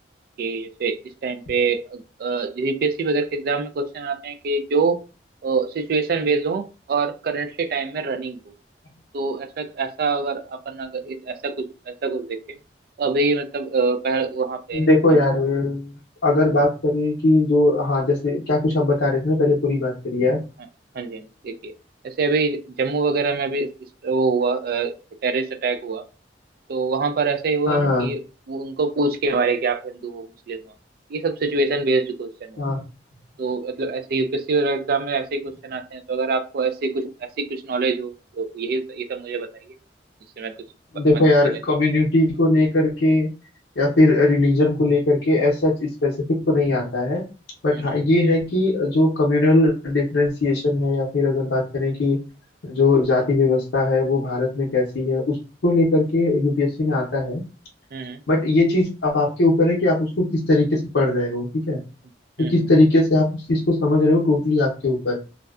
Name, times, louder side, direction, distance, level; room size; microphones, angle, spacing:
voice 1, 0.4-5.0 5.4-8.5 9.1-12.4 13.0-15.4 20.9-21.7 22.0-23.7 24.0-24.9 25.2-26.0 26.7-28.2 28.5-30.6 31.1-32.6 33.4-39.6 40.4-40.5 40.9-41.2 41.5-41.6 47.7-47.8 57.9-58.2 62.4-62.5, right 4 dB, 55° right, 0.3 m, -25 dB
voice 2, 14.7-15.9 16.2-20.4 27.7-28.1 32.6-32.8 40.9-43.3 43.8-47.2 47.6-52.2 52.6-55.4 55.6-57.4 58.3-61.8 62.4-65.2, left 2 dB, 80° left, 0.6 m, -19 dB
2.5 x 2.1 x 2.3 m
head